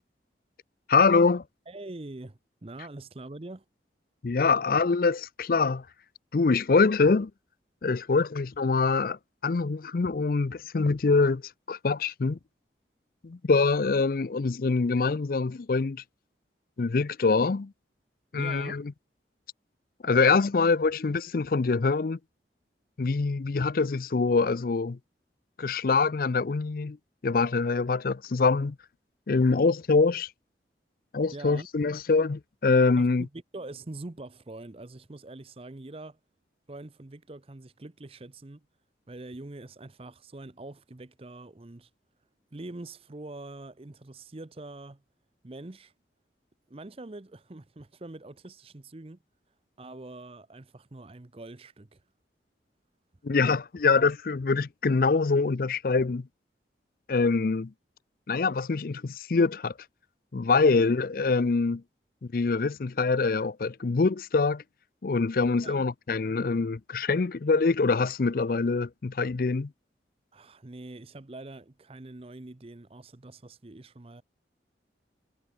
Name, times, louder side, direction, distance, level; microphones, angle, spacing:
voice 1, 0.9-1.4 4.2-5.8 6.3-7.3 7.8-11.4 11.7-12.4 13.2-16.0 16.8-17.7 18.3-18.9 20.0-22.2 23.0-25.0 25.6-27.0 27.2-28.8 29.3-30.3 31.1-33.3 53.2-56.3 57.1-57.7 58.3-59.7 60.3-61.8 62.2-64.6 65.0-69.7, left 4 dB, 50° left, 0.5 m, -24 dB
voice 2, 1.7-3.6 18.4-18.8 31.3-31.7 33.0-36.2 36.7-38.6 39.1-41.9 42.5-45.0 45.4-45.9 46.7-49.2 49.8-52.0 60.7-61.0 65.6-65.9 70.3-74.2, right 2 dB, 30° right, 0.7 m, -44 dB
head